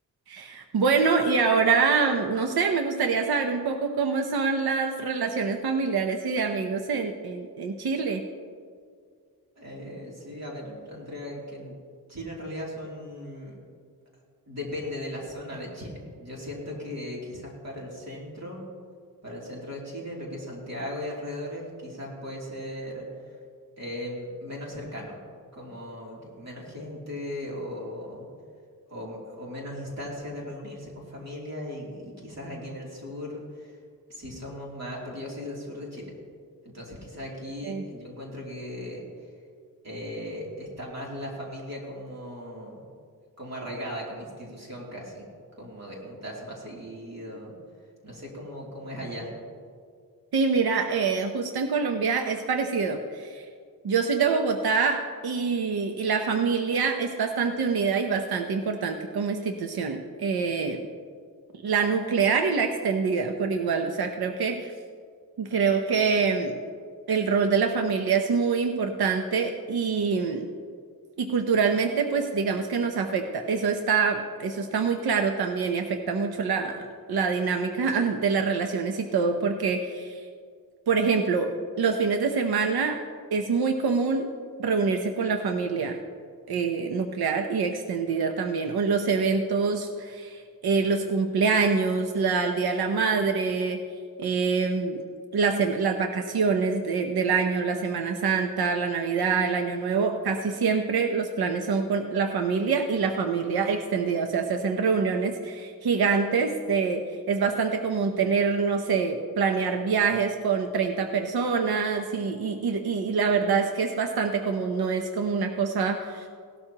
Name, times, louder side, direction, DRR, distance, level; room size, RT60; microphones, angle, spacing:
voice 1, 0.3-8.2 37.6-37.9 50.3-53.4 53.8-60.8 61.6-64.7 65.4-66.6 67.1-70.5 71.2-80.3 80.9-83.0 83.3-84.3 84.6-86.0 86.5-93.8 94.2-95.0 95.3-116.3, right 5 dB, 80° right, 4 dB, 0.8 m, -25 dB
voice 2, 9.6-11.7 12.1-13.5 14.5-18.6 19.2-23.1 23.8-25.2 25.5-28.3 28.9-33.8 34.1-36.1 36.6-39.1 39.8-42.8 43.4-45.3 45.6-47.5 48.0-49.3 104.3-104.4, left 1 dB, 45° right, -4 dB, 2.9 m, -37 dB
17.5 x 12.5 x 2.9 m, 2.1 s
wide cardioid pair, 140°, 37 cm